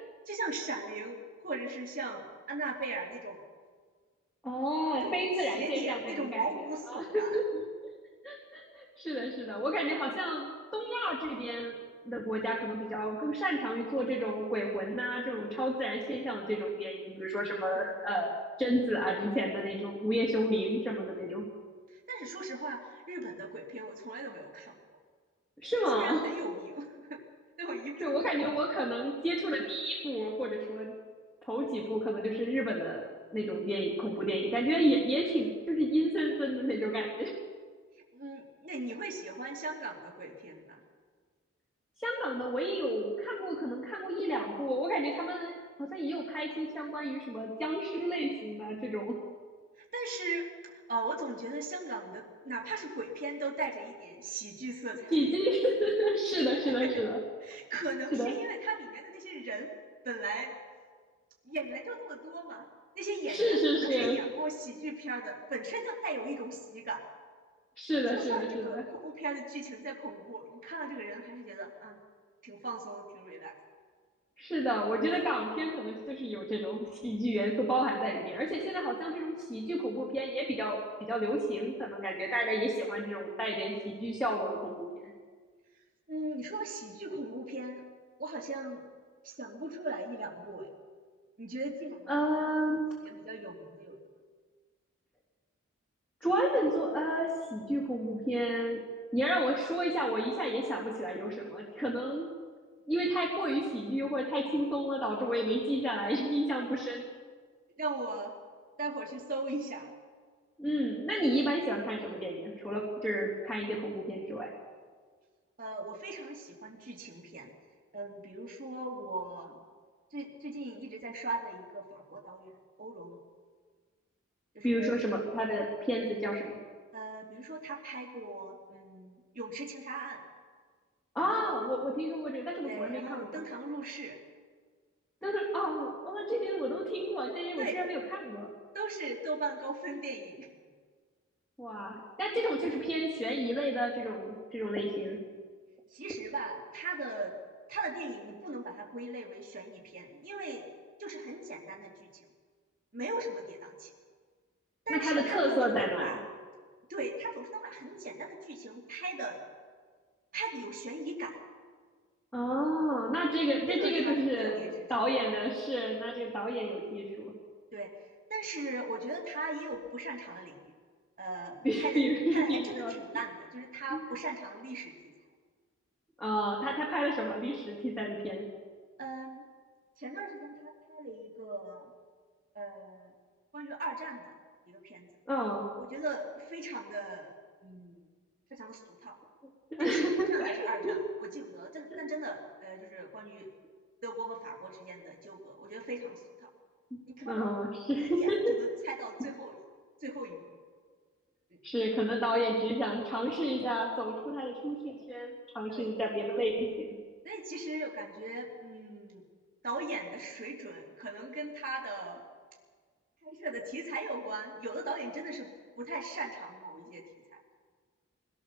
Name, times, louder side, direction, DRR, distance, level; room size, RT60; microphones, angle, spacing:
voice 1, 0.3-3.4 4.9-5.2 5.5-7.5 17.7-18.1 21.9-25.0 25.9-27.2 27.6-28.3 38.1-40.8 49.9-55.2 56.4-57.0 57.4-59.7 60.0-60.5 61.4-62.7 62.9-67.0 68.1-72.0 72.4-73.5 86.1-87.8 88.2-88.8 89.2-90.7 91.4-92.2 93.0-94.0 107.8-108.3 108.8-109.9 115.6-117.5 117.9-119.6 120.1-123.2 124.5-125.0 126.9-130.2 131.2-131.6 132.6-134.2 137.6-137.8 138.7-140.5 145.9-147.3 147.7-150.7 151.0-152.1 152.9-153.9 154.9-156.2 156.9-159.4 160.3-161.4 163.7-165.1 167.7-167.9 168.3-170.7 171.2-175.1 179.0-179.5 180.0-181.9 182.5-183.1 183.5-184.3 184.7-185.1 185.8-187.3 187.6-188.0 188.5-189.2 189.8-193.5 194.0-196.5 197.1-197.5 197.9-199.6 200.0-200.4 205.7-205.9 207.2-209.2 209.6-212.2 213.2-215.5 215.8-217.0, right 2 dB, 40° right, -1 dB, 3.0 m, -39 dB
voice 2, 4.4-6.4 6.9-7.6 8.2-11.8 12.0-21.4 25.6-26.2 28.0-30.9 31.5-37.3 42.0-49.1 55.1-57.2 58.1-58.3 63.3-64.2 67.8-68.8 74.4-84.8 92.1-92.8 96.2-98.8 99.1-102.3 102.9-107.0 110.6-114.5 124.6-126.6 131.1-133.4 135.2-138.5 141.6-145.2 154.9-156.1 162.3-167.3 171.6-172.9 173.9-174.0 176.2-178.4 185.3-185.6 189.7-190.9 191.9-192.0 197.2-198.5 201.6-206.9, equal, 10° left, -5 dB, 3.2 m, -31 dB
24.5 x 18.0 x 7.0 m, 1.6 s
head